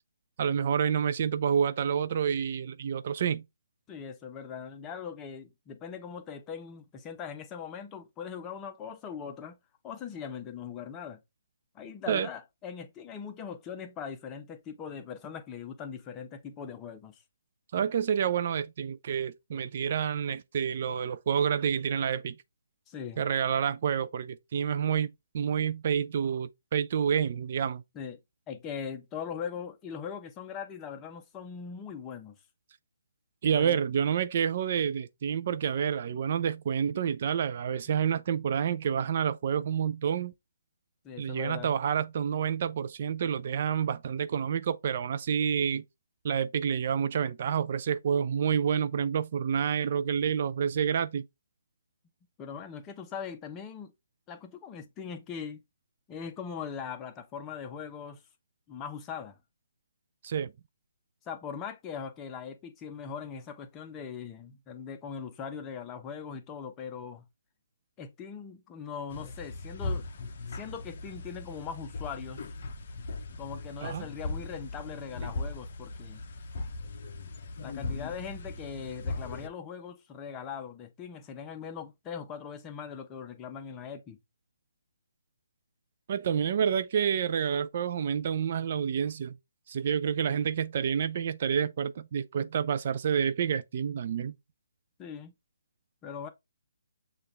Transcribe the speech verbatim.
A lo mejor hoy no me siento para jugar tal otro y, y otro sí. Sí, eso es verdad. Ya lo que depende cómo te, te, te sientas en ese momento, puedes jugar una cosa u otra, o sencillamente no jugar nada. Ahí, la Sí. verdad, en Steam hay muchas opciones para diferentes tipos de personas que les gustan diferentes tipos de juegos. ¿Sabes qué sería bueno de Steam? Que metieran este, lo de los juegos gratis que tienen la Epic, Sí, que regalaran juegos, porque Steam es muy, muy pay to, pay to game, digamos. sí. Hay que todos los juegos, y los juegos que son gratis, la verdad, no son muy buenos. Y a Oye, ver, yo no me quejo de, de Steam porque, a ver, hay buenos descuentos y tal. A, a veces hay unas temporadas en que bajan a los juegos un montón, sí, le eso es llegan hasta verdad. bajar hasta un noventa por ciento y los dejan bastante económicos, pero aún así la Epic le lleva mucha ventaja, ofrece juegos muy buenos, por ejemplo, Fortnite, Rocket League los ofrece gratis. Pero bueno, es que tú sabes, también la cuestión con Steam es que es como la plataforma de juegos más usada. Sí, O sea, por más que, que la Epic sí es mejor en esa cuestión de, de con el usuario regalar juegos y todo, pero Steam, no, no sé, siendo, siendo que Steam tiene como más usuarios, como que no le ajá, saldría muy rentable regalar juegos, porque la cantidad de gente que reclamaría los juegos regalados de Steam serían al menos tres o cuatro veces más de lo que lo reclaman en la Epic. pues también es verdad que regalar juegos aumenta aún más la audiencia. Así que yo creo que la gente que estaría en Epic estaría dispuesta, dispuesta a pasarse de Epic a Steam también. Sí, pero bueno.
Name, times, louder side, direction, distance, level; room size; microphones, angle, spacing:
voice 1, 0.4-3.4 12.1-12.3 17.7-22.4 23.2-27.8 33.4-40.3 41.2-45.8 46.2-51.3 60.2-60.5 73.8-74.0 86.1-89.4 89.7-94.3, right 8 dB, 45° right, 0.4 m, -28 dB
voice 2, 3.9-9.6 9.8-11.2 11.7-17.2 22.9-23.2 27.9-28.2 28.5-32.3 33.5-33.8 41.0-41.7 52.4-53.9 54.3-55.6 56.1-58.2 58.7-59.4 61.3-67.2 68.0-70.0 70.5-72.4 73.4-76.2 77.6-84.2 95.0-95.3 96.0-96.3, left 7 dB, 20° left, 0.8 m, -40 dB
men working in the basement, 69.1-79.5, left 3 dB, 50° left, 0.6 m, -38 dB
6.6 x 2.4 x 3.3 m
figure-of-eight pair, 145°, 0 cm